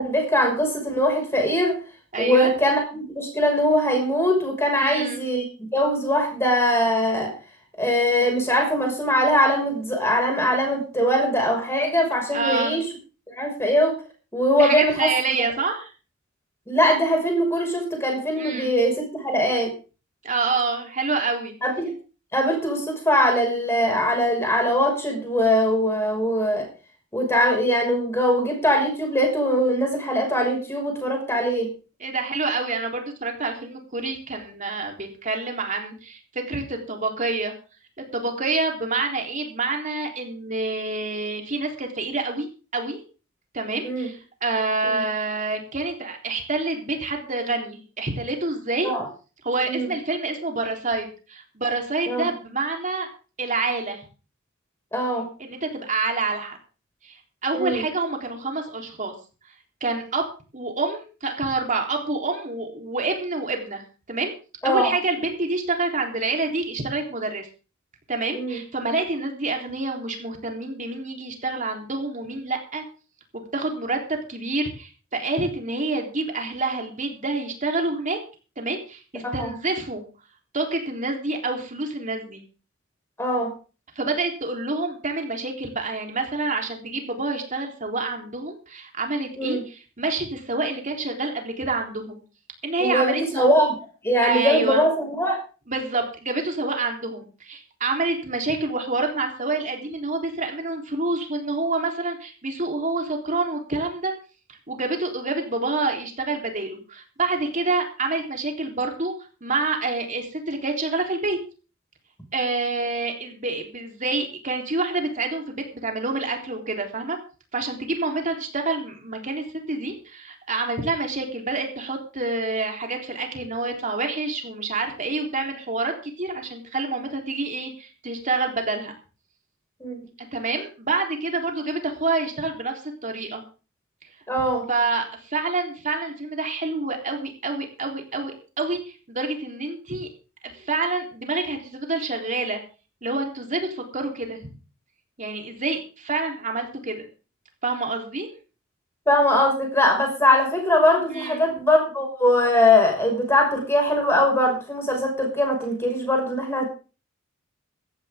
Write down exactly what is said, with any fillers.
بيحكي عن قصة إن واحد فقير أيوه. وكان عنده مشكلة إن هو هيموت وكان عايز إمم. يتجوز واحدة آآ مش عارفة مرسوم عليها علامة ز علامة علامة وردة أو حاجة، فعشان آه. يعيش مش عارفة إيه، دي وهو حاجات بيعمل حس خيالية صح؟ لأ ده فيلم كوري شُفته كان فيلم إمم. بست حلقات. آه، آه، حلو أوي. قابل قابلته بالصدفة على ال على ال على واتشد و و و وتع يعني وج وجِبته على اليوتيوب لقيته نازل حلقاته على اليوتيوب واتفرّجت عليه. إيه ده حلو أوي، أنا برضه اتفرّجت على الفيلم الكوري كان بيتكلّم عن فكرة الطبقية، الطبقية بمعنى إيه، بمعنى إن في ناس كانت فقيرة أوي، أوي تمام، إمم، إمم. آآ كانت احتلِّت بيت حد غني، احتلِّته إزاي؟ آه، هو اسم إمم. الفيلم اسمه Parasite، Parasite ده آه. بمعنى العالة. آه. إن أنت تبقى عالة على حد. أول إمم. حاجة هُم كانوا خمس أشخاص، كان أب وأم لأ كانوا أربعة أب وأم و وابن وابنة تمام، أول آه. حاجة البنت دي اشتغلت عند العيلة دي اشتغلت مُدرِّسة تمام، إمم. فأمّا لقت الناس دي أغنيا ومش مهتمين بمين ييجي يشتغل عندهم ومين لأ، وبتاخد مُرتّب كبير، فقالت إن هي تجيب أهلها البيت ده يشتغلوا هناك تمام، آه. يستنزفوا طاقة الناس دي أو فلوس الناس دي. آه. فبدأت تقول لهم تعمل مشاكل بقى، يعني مثلًا عشان تجيب باباها يشتغل سواق عندهم، عملت إيه، إمم. مشّت السواق اللي كان شغال قبل كده عندهم، إن هي وجابته عملت له سواق يعني جابت أيوه، باباها سواق؟ بالضبط، جابته سواق عندهم، عملت مشاكل وحوارات مع السواق القديم إن هو بيسرق منهم فلوس، وإن هو مثلًا بيسوق وهو سكران والكلام ده، وجابته وجابت باباها يشتغل بداله، بعد كده عملت مشاكل برضه مع آآ الست اللي كانت شغالة في البيت. آآ ب ب إزاي كانت في واحدة بتساعدهم في البيت بتعمل لهم الأكل وكده فاهمة، فعشان تجيب مامتها تشتغل م مكان الست دي، عملت لها مشاكل، بدأت تحط حاجات في الأكل إن هو يطلع وِحِش ومش عارفة إيه، وتعمل حوارات كتير عشان تخلّي مامتها تيجي إيه، تشتغل بدالها. إمم. تمام، بعد كده برضه جابت أخوها يشتغل بنفس الطريقة. آه. ففعلًا، فعلًا الفيلم ده حلو أوي، أوي، أوي، أوي، أوي، لدرجة إن أنتِ فعلًا دماغِك هتفضل شغالة، اللي هو أنتم إزاي بتفكّروا كده؟ يعني إزاي فعلًا عملتوا كده؟ فاهمة قصدي؟ فاهمة قصدِك، لأ بس على فكرة برضه في إمم. حاجات برضه البتاعة التركية حلوة أوي برضه، في مسلسلات تركية ما تنكريش برضه إن إحنا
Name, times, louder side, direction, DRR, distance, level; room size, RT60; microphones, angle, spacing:
voice 1, 0.0-1.8 2.2-5.4 5.7-7.3 7.8-12.8 13.4-13.9 14.3-15.1 16.7-19.7 21.6-21.9 22.3-26.6 27.1-31.7 43.8-44.1 44.8-45.0 48.8-49.1 49.7-49.9 52.1-52.2 54.9-55.3 57.5-57.8 64.6-64.9 68.3-68.6 79.2-79.5 83.2-83.5 89.4-89.6 92.8-93.8 94.0-95.4 129.8-130.0 134.3-134.6 149.1-156.7, equal, 10° left, 2 dB, 5.9 m, -21 dB
voice 2, 2.1-2.5 4.7-5.2 12.3-12.8 14.6-15.9 18.4-18.7 20.2-21.6 32.0-37.5 38.1-43.0 43.5-48.9 49.4-53.1 53.4-54.0 55.4-56.6 57.0-59.1 59.8-60.3 60.5-64.3 64.6-67.5 68.1-72.8 73.3-78.2 78.6-80.0 80.5-82.4 84.0-92.2 92.6-93.5 94.2-94.8 95.7-104.1 104.5-109.1 109.4-111.4 112.3-117.2 117.5-128.9 130.3-132.7 133.0-133.4 134.7-140.1 140.6-142.6 143.0-144.4 145.2-147.0 147.6-148.3 151.1-151.4, right 3 dB, 40° right, 3 dB, 3.7 m, -27 dB
16.5 x 14.0 x 3.7 m, 0.35 s
head